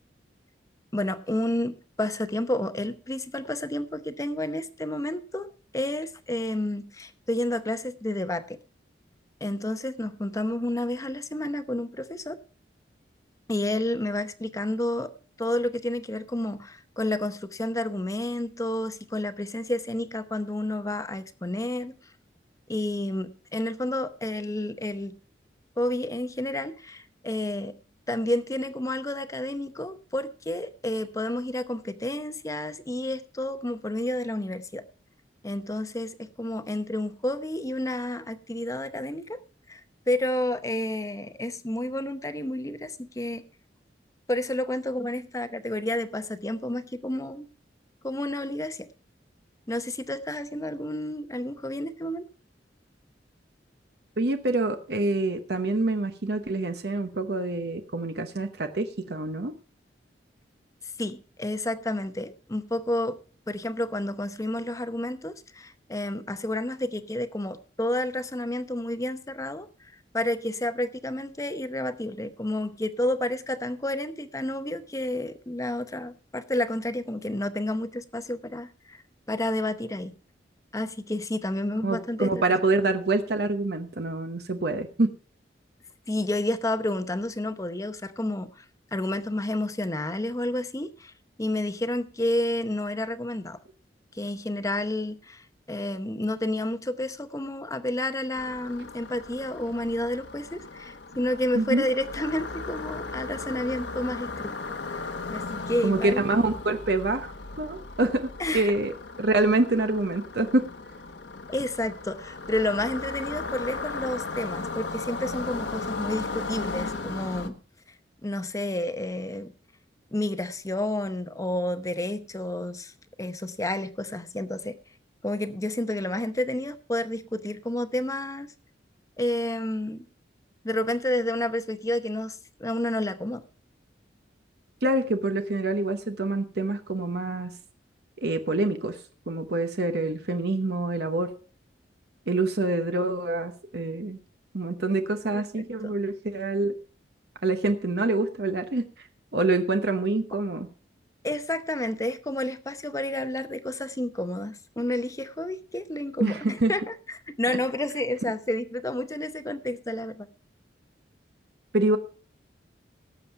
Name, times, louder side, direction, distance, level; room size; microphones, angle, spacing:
voice 1, 0.9-8.6 9.4-12.4 13.5-15.1 15.4-21.9 22.7-25.2 25.8-27.8 28.1-34.8 35.4-39.4 39.7-39.8 40.1-43.5 44.3-47.5 48.0-48.9 49.7-52.3 61.0-63.2 63.5-79.0 79.3-80.1 80.7-82.4 86.1-88.6 88.9-91.1 91.4-93.6 94.1-104.6 104.9-105.0 105.3-106.2 108.4-108.7 111.5-117.6 118.2-119.5 120.1-122.9 123.2-124.8 125.2-128.5 129.2-130.1 130.6-133.4 145.3-145.9 151.2-160.3, left 1 dB, 20° left, 0.8 m, -30 dB
voice 2, 54.2-59.5 81.8-85.1 101.5-101.8 105.8-108.9 109.2-110.7 134.8-137.5 138.2-139.0 139.3-141.3 142.3-144.2 144.5-146.7 147.4-148.9 149.3-150.7 156.2-156.7 161.7-162.0, right 2 dB, 60° right, 0.9 m, -26 dB
sound 1, 98.3-117.5, left 3 dB, 80° left, 1.2 m, -36 dB
17.5 x 7.2 x 4.6 m
head